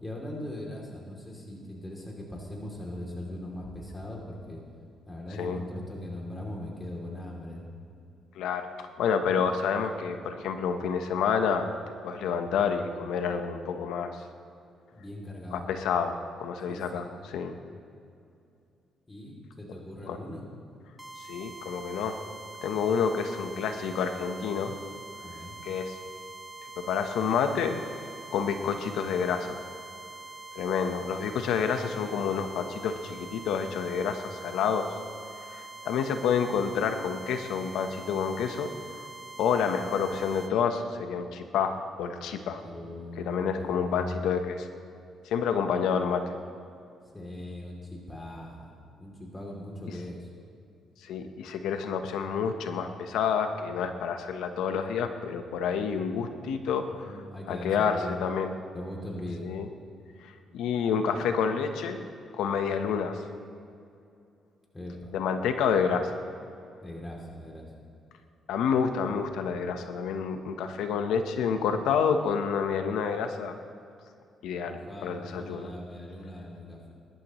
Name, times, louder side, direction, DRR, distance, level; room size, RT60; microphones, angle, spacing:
voice 1, 0.0-4.6 5.1-7.6 14.9-15.7 16.7-17.0 19.1-20.5 25.2-25.6 42.6-44.3 47.1-50.3 56.8-58.2 58.7-59.5 64.7-65.1 66.8-67.6 74.6-76.9, left 1 dB, 15° left, -2 dB, 2.9 m, -40 dB
voice 2, 8.4-8.7 9.0-11.7 12.0-14.1 15.5-17.6 20.1-20.2 21.2-22.2 22.6-24.8 25.6-25.9 26.8-27.8 28.3-29.6 30.5-34.9 35.5-39.1 39.4-42.6 43.2-44.7 45.3-46.2 51.0-57.2 57.5-58.5 59.4-59.7 60.2-62.0 62.4-63.2 65.1-66.1 68.5-73.5 74.4-75.7, left 6 dB, 85° left, 7 dB, 1.0 m, -29 dB
sound 1, 21.0-40.5, right 3 dB, 5° right, 1.3 m, -45 dB
22.0 x 12.0 x 3.1 m, 2.5 s
cardioid pair, 90°, 0 cm